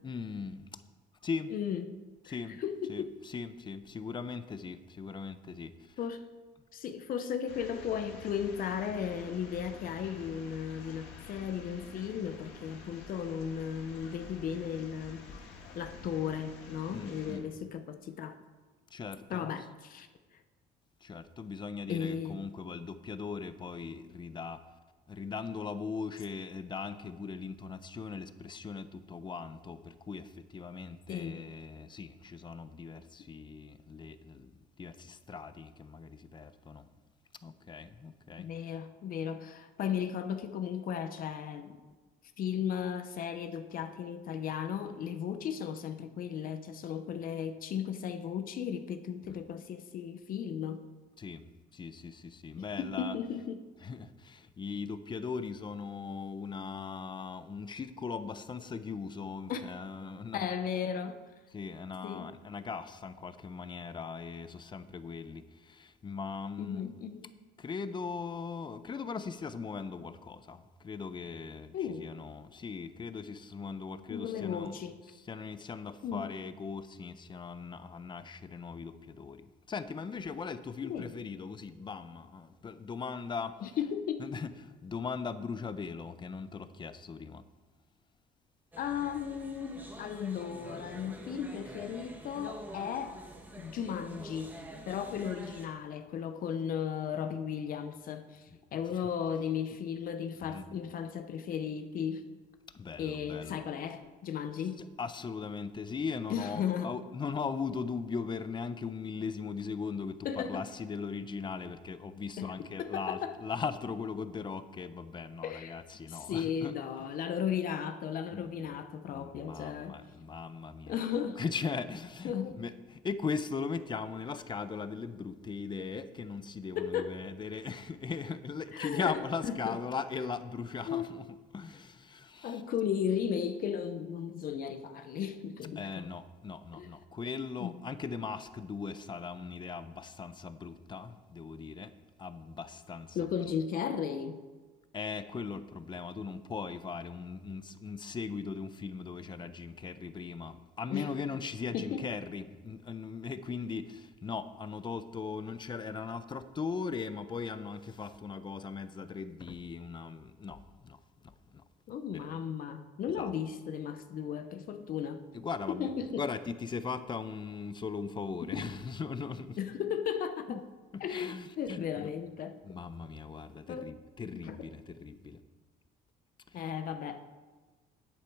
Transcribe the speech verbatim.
Mm, sì, Mm. sì, sì, sì, sì, sicuramente sì, sicuramente sì. For- sì, forse anche quello può influenzare l'idea che hai di un- di una serie, di un film, perché appunto non, non vedi bene il- l'attore, no? Mm, E le mm. sue capacità. Però Certo, vabbè. certo, bisogna dire che E- comunque poi il doppiatore poi ridà, ridando la voce, eh, dà anche pure l'intonazione, l'espressione e tutto quanto, per cui sì. effettivamente sì, ci sono diversi, le- diversi strati che magari si perdono. Ok, ok. Vero, vero. Poi mi ricordo che comunque c'è film, serie doppiate in italiano, le voci sono sempre quelle, cioè sono quelle cinque sei voci ripetute per qualsiasi film. Sì, sì, sì, sì, sì. Beh, la- i doppiatori sono una- un circolo abbastanza chiuso, cioè, una- È vero, sì, è una, è sì. una cassa in qualche maniera e sono sempre quelli. Ma mh, Mhm, mhm. credo, credo però si stia smuovendo qualcosa. Credo che ci Mm, siano, sì, credo si stia smuovendo qualcosa, credo Nuove stiano, voci. stiano iniziando a Mm, fare corsi, iniziano a, na- a nascere nuovi doppiatori. Senti, ma invece qual è il tuo film Bene. preferito? Così, bam, per- domanda, domanda a bruciapelo che non te l'ho chiesto prima. Um, allora, il mio film preferito è Jumanji, però quello originale, quello con eh, Robin Williams. È uno dei miei film di infa- infanzia preferiti. Bello, E sai bello. qual è? S- Jumanji? Assolutamente sì, e non ho, au- non ho avuto dubbio per neanche un millesimo di secondo che tu parlassi dell'originale perché ho visto anche l'al- l'altro, quello con The Rock, e vabbè, no ragazzi, no. Sì, no, l'hanno rovinato, l'hanno rovinato proprio, cioè. Mamma, mamma mia. Cioè, me- e questo lo mettiamo nella scatola delle brutte idee che non si devono ripetere. E le- chiudiamo la scatola e la bruciamo. Alcuni remake non, non bisogna rifarli, Eh, capito? no, no, no, no. Quello, anche The Mask due è stata un'idea abbastanza brutta, devo dire. Abbastanza Quello con Jim brutta. Carrey. È quello il problema, tu non puoi fare un, un- un seguito di un film dove c'era Jim Carrey prima, a meno che non ci sia Jim Carrey, e quindi no, hanno tolto, non c'era, era un altro attore, ma poi hanno anche fatto una cosa mezza tre D, una, no, no, no, no, Oh Per- mamma, non l'ho esatto. visto The Mask due, per fortuna. E guarda, vabbè, guarda, ti, ti sei fatta un, solo un favore. No, no. Ma- Veramente. mamma mia, guarda, terri- terribile, terribile. Eh, vabbè.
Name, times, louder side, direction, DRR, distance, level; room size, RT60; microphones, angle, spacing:
voice 1, 0.0-0.8 1.2-1.5 2.3-2.6 2.9-6.0 16.9-17.4 18.9-19.5 21.0-24.6 25.1-36.9 37.4-38.5 49.3-49.4 51.2-53.2 53.8-60.5 61.5-66.9 67.6-74.8 75.1-83.6 84.2-87.4 98.9-99.0 100.4-100.9 102.7-103.6 105.0-116.7 118.3-118.5 119.1-121.0 121.4-131.2 131.5-132.6 135.8-141.9 142.2-143.3 144.9-161.6 162.1-162.3 163.2-163.3 165.3-165.9 166.2-169.6 170.5-170.6 170.9-172.1 172.6-175.4 176.5-176.7, left 5 dB, 25° left, 13 dB, 0.6 m, -39 dB
voice 2, 1.5-2.0 2.3-3.2 6.0-6.3 6.7-15.2 15.7-18.4 19.3-20.1 21.9-22.4 31.1-31.4 38.4-41.8 42.4-50.8 52.6-53.7 59.5-59.6 60.3-61.2 62.0-62.3 66.6-67.4 71.7-72.1 74.1-75.0 76.0-76.3 80.8-81.1 83.6-84.3 88.8-93.2 93.5-102.2 103.0-104.8 106.3-106.9 110.2-110.6 112.4-113.4 115.4-115.8 116.1-120.0 120.9-121.4 122.2-122.6 126.8-127.2 128.7-129.8 130.9-131.1 132.4-136.1 136.8-136.9 137.6-137.7 143.1-144.4 150.9-151.1 151.7-152.1 161.9-165.2 165.7-166.3 168.4-168.7 169.6-170.7 171.0-172.6 173.7-173.9 174.3-174.6 176.5-177.2, left 8 dB, 60° left, 9 dB, 0.8 m, -35 dB
sound 1, 7.5-17.4, left 5 dB, 90° left, 1.6 m, -49 dB
sound 2, 88.7-95.7, right 1 dB, 10° right, 1.6 m, -47 dB
10.5 x 8.3 x 4.7 m, 1.3 s
cardioid pair, 110°, 17 cm